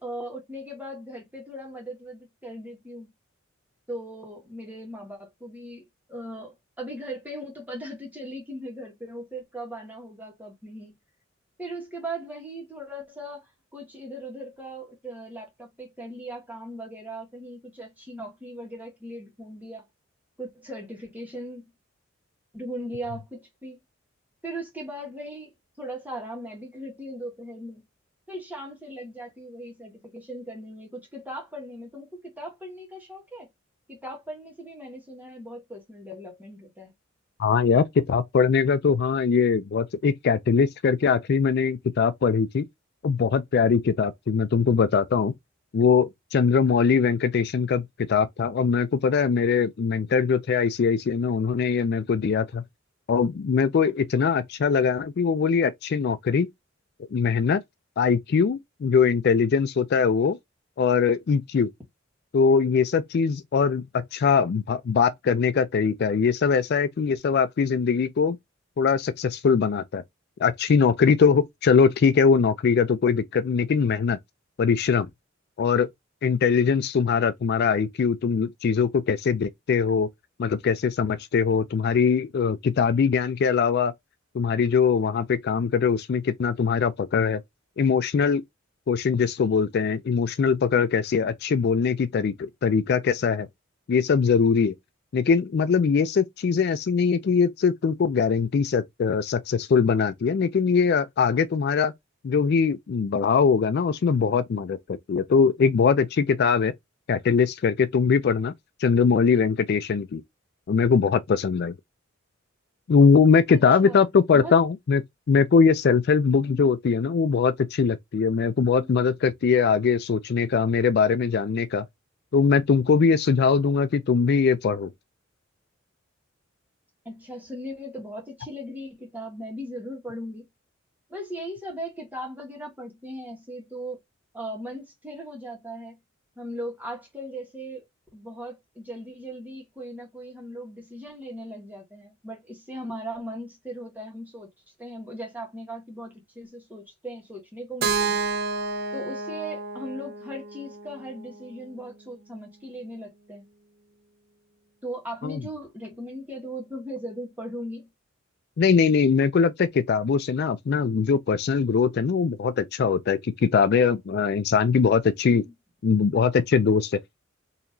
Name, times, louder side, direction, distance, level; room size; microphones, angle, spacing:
voice 1, 0.0-3.1 3.9-10.9 11.6-19.8 20.4-21.6 22.5-23.8 24.4-25.5 25.8-27.8 28.3-33.5 33.9-36.9 113.5-114.0 114.3-114.6 116.4-116.6 118.4-118.9 127.0-130.5 131.1-134.0 134.3-136.0 136.4-137.8 138.1-144.5 144.8-148.2 148.9-153.5 154.8-157.9 165.3-165.5, equal, 10° right, 1.5 m, -38 dB
voice 2, 37.4-42.6 43.0-45.3 45.7-47.8 48.1-52.6 53.1-56.5 57.1-57.6 58.0-60.4 60.8-61.7 62.3-68.4 68.8-70.0 70.4-74.2 74.6-75.1 75.6-75.9 76.2-80.1 80.4-83.9 84.3-87.4 87.8-88.4 88.9-93.5 93.9-94.7 95.1-101.9 102.2-106.7 107.1-108.5 108.8-110.2 110.7-111.7 112.9-121.8 122.3-124.9 155.2-155.4 158.6-165.4 165.8-167.2, left 5 dB, 55° left, 0.4 m, -22 dB
Keyboard (musical), 147.8-151.7, right 4 dB, 55° right, 0.5 m, -30 dB
4.1 x 2.9 x 2.6 m
head